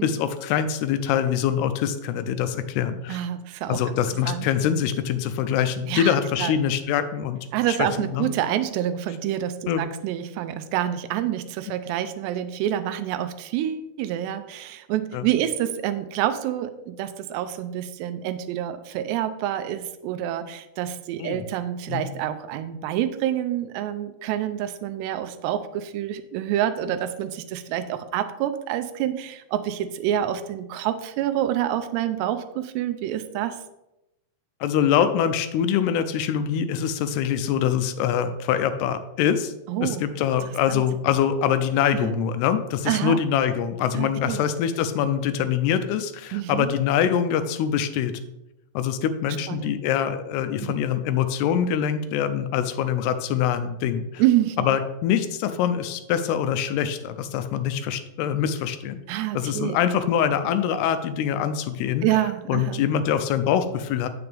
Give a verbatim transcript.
bis aufs kleinste Detail, wie so 'n Autist kann er dir das erklären. Ah, das ist ja auch Also, das macht interessant. keinen Sinn, sich mit ihm zu vergleichen. Ja, Jeder hat total. verschiedene Stärken und Ah, das ist auch 'ne Schwächen, ne? gute Einstellung von dir, dass du Ja. sagst: „Ne, ich fange erst gar nicht an, mich zu vergleichen“, weil den Fehler machen ja oft viele, ja. Und Ja. wie ist es, ähm, glaubst du, dass das auch so 'n bisschen entweder vererbbar ist oder dass die Mhm. Eltern vielleicht Mhm. auch einem beibringen, ähm, können, dass man mehr aufs Bauchgefühl h hört oder dass man sich das vielleicht auch abguckt als Kind? Ob ich jetzt eher auf den Kopf höre oder auf mein Bauchgefühl, wie ist das? Also, laut meinem Studium in der Psychologie ist es tatsächlich so, dass es, äh, vererbbar ist. Es Oh, gibt da interessant. also also aber die Neigung nur, ne? Das ist nur Aha, die Neigung. Also, man das okay. heißt nicht, dass man determiniert ist, aber die Mhm. Neigung dazu besteht. Also, es gibt Menschen, die Spannend. eher, äh, die von ihren Emotionen gelenkt werden als von dem rationalen Ding. Mhm. Aber nichts davon ist besser oder schlechter. Das darf man nicht verst äh, missverstehen. Ah, Das ist okay. einfach nur eine andere Art, die Dinge anzugehen. Ja, Und aha. jemand, der auf sein Bauchgefühl hat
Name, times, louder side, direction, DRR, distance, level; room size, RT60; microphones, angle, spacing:
voice 1, 0.0-3.2 3.7-7.4 7.7-8.3 9.7-9.8 15.1-15.2 21.2-21.4 21.9-22.0 34.6-39.5 39.8-48.2 48.8-54.2 54.6-59.0 59.3-62.1 62.5-64.1, left 8 dB, 85° left, 10 dB, 2.6 m, -24 dB
voice 2, 3.1-4.5 5.9-6.5 7.5-33.6 39.7-40.0 40.7-40.8 42.0-42.2 42.9-43.2 43.9-44.4 46.3-46.7 49.5-49.7 50.6-50.8 54.2-54.8 59.1-59.8 62.0-62.8, right 11 dB, 90° right, 10 dB, 2.8 m, -27 dB
8.7 x 6.8 x 3.4 m, 0.93 s
omnidirectional pair, 4.7 m